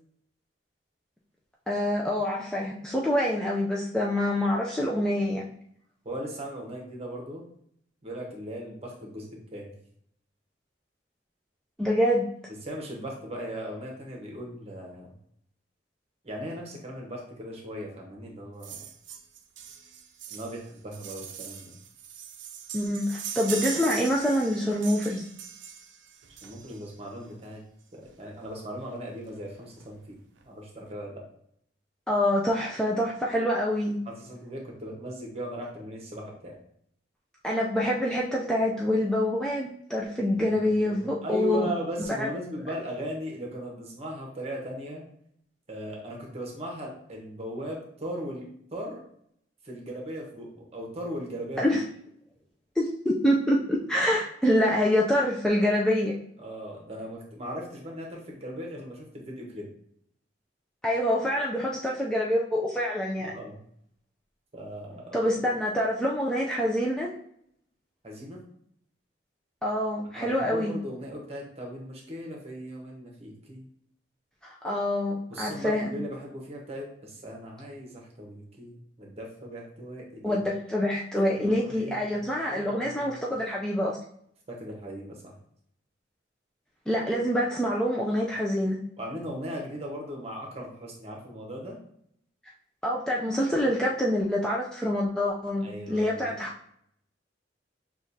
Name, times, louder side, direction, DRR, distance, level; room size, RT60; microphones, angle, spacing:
voice 1, 1.7-5.4 11.8-12.3 22.7-25.3 32.1-34.0 37.4-41.7 42.2-42.3 51.6-51.8 52.8-56.1 60.8-63.3 65.1-67.1 69.6-70.8 74.4-76.0 80.2-84.0 86.9-88.8 92.8-96.5, left 1 dB, 5° left, -4 dB, 0.3 m, -26 dB
voice 2, 6.0-7.4 8.0-9.7 12.6-15.1 16.2-18.8 20.3-21.7 26.4-27.6 27.9-30.2 30.4-31.2 34.1-36.6 40.4-40.5 40.8-41.0 41.2-45.0 45.7-49.0 49.6-51.7 56.4-59.7 63.3-63.6 64.5-65.4 68.0-68.4 70.1-73.6 75.3-80.4 81.3-83.2 84.5-85.3 89.0-91.8 95.6-96.4, equal, 35° right, -1 dB, 1.0 m, -38 dB
sound 1, 18.6-26.9 28.0-28.1 28.5-28.6 28.8-28.9 29.3-29.9 30.4-30.5, right 8 dB, 80° right, 0.5 m, -40 dB
6.2 x 2.4 x 2.7 m, 0.69 s
head